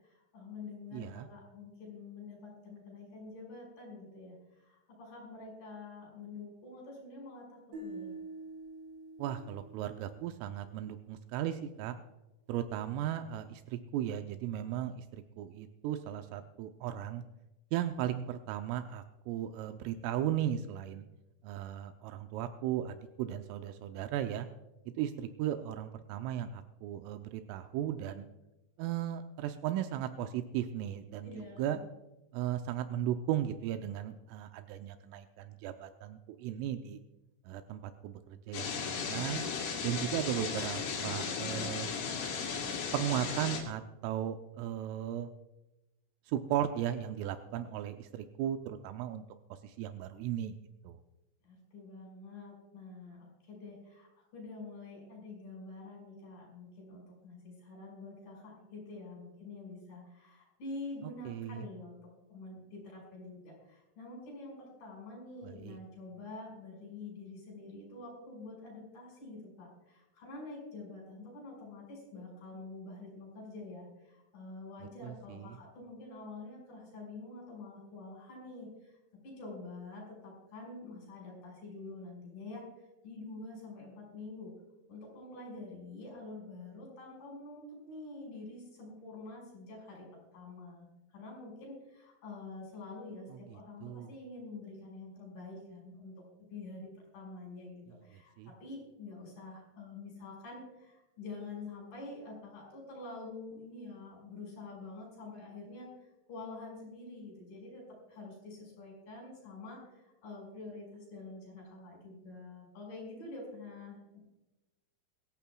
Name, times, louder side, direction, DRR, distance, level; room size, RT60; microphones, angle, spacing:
voice 1, 0.0-8.1 12.9-13.2 31.2-31.8 51.4-62.0 62.3-78.9 79.2-82.6 83.0-84.5 84.9-90.9 91.1-96.1 96.5-105.9 106.3-114.2, left 3 dB, 45° left, -2 dB, 7.1 m, -47 dB
voice 2, 0.9-1.3 9.2-12.0 12.5-17.2 17.7-21.1 21.4-24.5 25.0-28.3 28.8-31.8 32.3-37.0 37.5-39.4 39.8-41.9 42.9-45.3 46.3-49.2 49.6-50.5 50.8-51.0 61.0-61.7 65.4-65.8 74.8-75.6 93.5-94.1 98.1-98.5, right 11 dB, 85° right, 7 dB, 3.2 m, -36 dB
sound 1, 7.7-10.9, right 2 dB, 50° right, 4.0 m, -47 dB
sound 2, 38.5-43.6, left 5 dB, 75° left, 4.6 m, -36 dB
22.5 x 14.0 x 2.3 m, 0.97 s
omnidirectional pair, 5.8 m